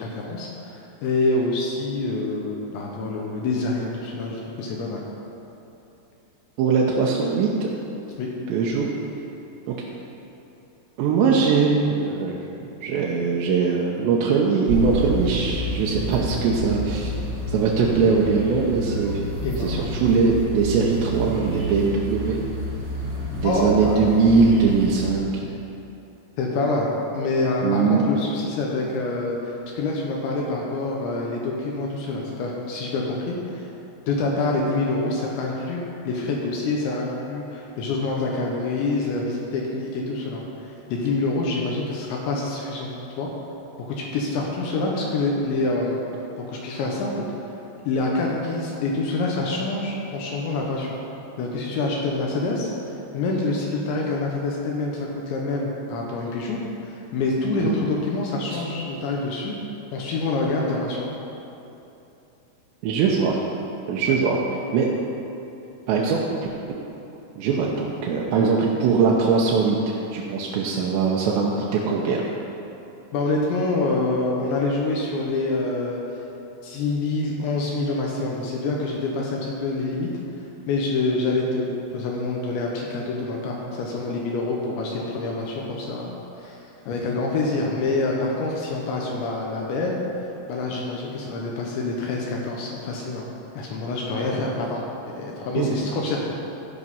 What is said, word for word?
référence et aussi, heu, par rapport le le design et tout cela, je trouve que c'est pas mal. Pour la trois cent huit Oui. Peugeot. OK. Moi, j'ai, heu, j'ai j'ai, heu, notre ni une autre niche. Je sais pas ce que ça ça va te plaire ou bien non, mais c'est c'est surtout les les séries trois, les B M W des années deux Oh! mille, deux mille cinq. C'est pas mal, mais heu, par contre, le souci, c'est avec, heu parce que là, tu m'as parlé par rapport, heu, les documents, tout cela, c'est pas si j'ai bien compris, de ta part, les dix mille euros, ça inclut les frais de dossier, ça inclut les changements de la carte grise, la visite technique et tout cela. Les dix mille euros, j'imagine que ce sera pas assez suffisant pour toi, pour que tu puisses faire tout cela, parce que les les, heu pour que je puisse faire ça, en fait, la carte grise et tout cela, ça change en changeant la voiture. C'est-à-dire que si tu achètes une Mercedes, même le si le tarif de la Mercedes elle-même, ça coûte la même par rapport à une Peugeot, mais tous les autres documents, ça change le tarif dessus, en suivant la gamme de la voiture. Je vois, je vois. Mais par exemple, je vois donc, heu, par exemple, pour la trois cent huit, tu penses que ça va ça va me coûter combien? Bah, honnêtement, heu, on allait jouer sur les, heu, dix mille, onze mille au maximum. C'est bien que j'ai dépassé un petit peu les limites, mais je j'allais te tout simplement donner un petit cadeau de ma part, sincèrement les mille euros pour acheter une première voiture comme ça, avec un grand plaisir. Mais heu, par contre, si on part sur la la B M, bah, là, j'imagine que ça va dépasser les treize quatorze facilement. À ce moment-là, je peux rien faire, pardon, mais trois mille, c'est juste trop cher.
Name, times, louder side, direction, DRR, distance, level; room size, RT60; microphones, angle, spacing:
voice 1, 0.0-5.0 8.2-8.3 19.4-19.9 23.4-24.0 26.4-33.7 34.1-42.9 43.2-43.3 43.9-46.0 46.4-47.6 47.8-51.0 51.4-59.5 59.9-61.1 73.1-76.0 76.6-80.1 80.3-90.0 90.5-93.3 93.5-96.3, left 2 dB, 75° left, -2 dB, 2.9 m, -26 dB
voice 2, 6.6-7.7 8.5-8.9 9.7-9.8 11.0-12.4 12.8-17.2 17.5-19.2 19.6-22.4 23.4-25.5 27.6-28.0 57.5-57.7 58.5-58.6 62.8-63.4 63.9-64.4 64.7-64.9 65.9-66.2 67.4-72.3 95.6-95.7, right 5 dB, 80° right, -3 dB, 2.6 m, -21 dB
sound 1, 14.7-25.2, right 1 dB, 35° right, 1.7 m, -29 dB
16.5 x 5.5 x 5.5 m, 2.9 s
omnidirectional pair, 5.9 m